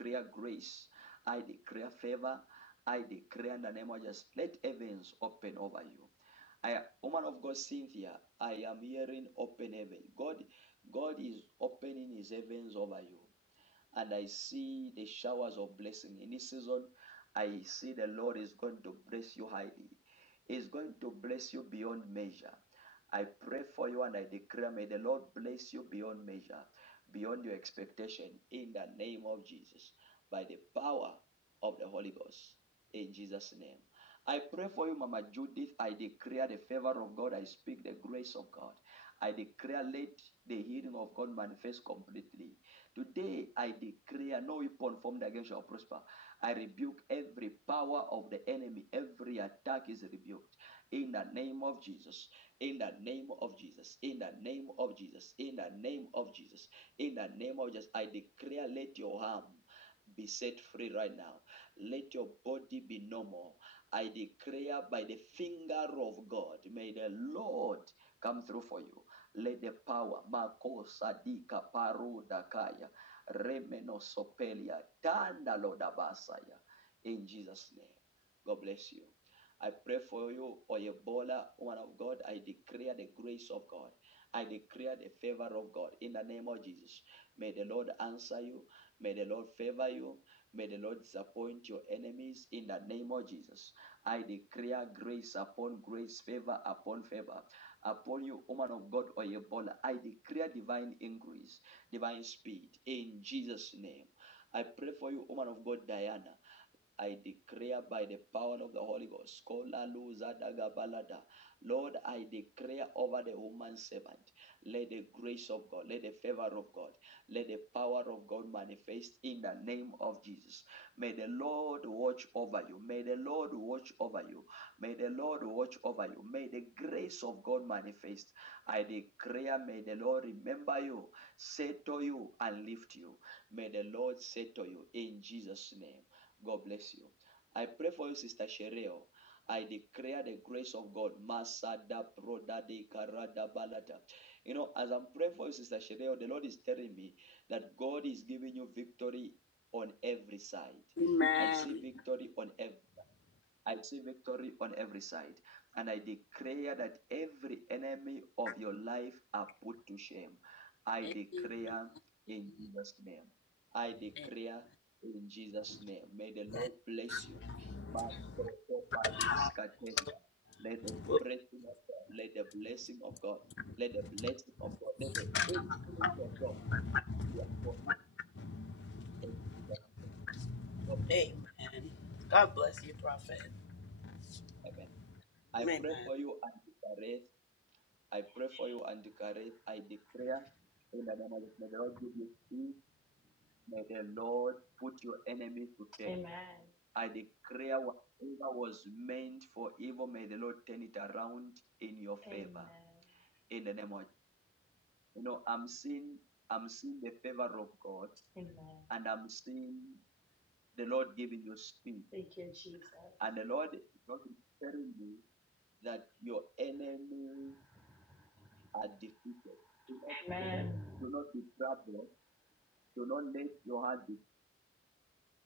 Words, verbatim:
declare grace. I declare favor. I declare in the name of Jesus, let heavens open over you. I, woman of God, Cynthia, I am hearing open heaven. God, God is opening his heavens over you. And I see the showers of blessing. In this season, I see the Lord is going to bless you highly. He's going to bless you beyond measure. I pray for you and I declare, may the Lord bless you beyond measure, beyond your expectation, in the name of Jesus, by the power of the Holy Ghost, in Jesus' name. I pray for you, Mama Judith. I declare the favor of God. I speak the grace of God. I declare, let the healing of God manifest completely. Today, I declare no weapon formed against you shall prosper. I rebuke every power of the enemy. Every attack is rebuked. In the name of Jesus. In the name of Jesus. In the name of Jesus. In the name of Jesus. In the name of Jesus. I declare, let your arm be set free right now. Let your body be normal. I declare by the finger of God, may the Lord come through for you. Let the power, Mako Sadika Paru Dakaya, Remeno Sopelia, Tandalo Dabasaya, in Jesus' name. God bless you. I pray for you, Oyebola, woman of God. I declare the grace of God. I declare the favor of God in the name of Jesus. May the Lord answer you. May the Lord favor you. May the Lord disappoint your enemies in the name of Jesus. I declare grace upon grace, favor upon favor. Upon you, woman of God, Oyebola, I declare divine increase, divine speed in Jesus' name. I pray for you, woman of God, Diana. I declare by the power of the Holy Ghost, Lord, I declare over the woman servant, let the grace of God, let the favor of God, let the power of God manifest in the name of Jesus. May the Lord watch over you. May the Lord watch over you. May the Lord watch over you. May the grace of God manifest. I declare, may the Lord remember you, settle you, and lift you. May the Lord settle you in Jesus' name. God bless you. I pray for you, Sister Shereo. I declare the grace of God. Masada Prodade Karada Balata. You know, as I'm praying for you, Sister Shereo, the Lord is telling me that God is giving you victory on every side. Amen. I see victory on every I see victory on every side. And I declare that every enemy of your life are put to shame. I declare in Jesus' name. I declare in Jesus' name. May the Lord bless you. Let the blessing of God, let the blessing of God, let the blessing of God, let the blessing of God be upon you. Amen. God bless you, Prophet. Amen. I Amen. Pray for you, Auntie Kareth. I pray for you, Auntie Kareth. I declare in the name of Jesus, may the Lord give you peace. May the Lord put your enemies to shame. Amen. I declare whatever was meant for evil, may the Lord turn it around in your favor. Amen. In the name of, you know, I'm seeing, I'm seeing the favor of God. Amen. And I'm seeing the Lord giving you speed. Thank you, Jesus. And the Lord is telling me that your enemies are defeated. Amen. Do not be troubled. Do not let your heart be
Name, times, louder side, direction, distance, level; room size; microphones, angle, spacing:
voice 1, 0.0-13.2 13.6-31.2 31.6-32.5 32.9-59.9 60.2-77.9 78.5-106.6 107.0-149.3 149.7-150.8 151.4-152.8 153.6-161.9 162.3-163.3 163.7-164.6 165.0-169.9 170.6-170.9 171.2-171.4 171.9-173.4 173.8-176.5 177.3-177.9 179.2-179.3 179.7-179.8 180.9-181.0 184.8-184.9 185.5-186.5 186.8-187.2 188.1-190.4 190.9-192.7 193.7-195.7 196.0-196.1 196.9-197.9 198.2-201.5 201.8-202.7 203.1-204.1 205.1-206.2 206.5-208.1 208.9-210.0 210.8-212.1 213.2-213.8 214.1-214.2 214.6-215.2 215.8-217.6 218.7-219.6 219.9-220.1 220.4-220.6 221.0-222.1 223.0-224.2, right 3 dB, 40° right, 1.4 m, -42 dB
voice 2, 151.0-151.8 161.0-161.7 162.5-162.6 164.2-164.3 166.5-166.7 167.1-168.5 169.0-169.5 170.8-171.2 173.7-173.8 174.2-174.3 174.6-185.1 185.6-186.1, left 5 dB, 70° left, 0.7 m, -37 dB
voice 3, 196.0-196.7 202.2-203.1 208.3-208.9 212.1-213.1 217.5-218.7 219.6-221.1, left 1 dB, ahead, 3.3 m, -47 dB
15.5 x 6.9 x 2.9 m
head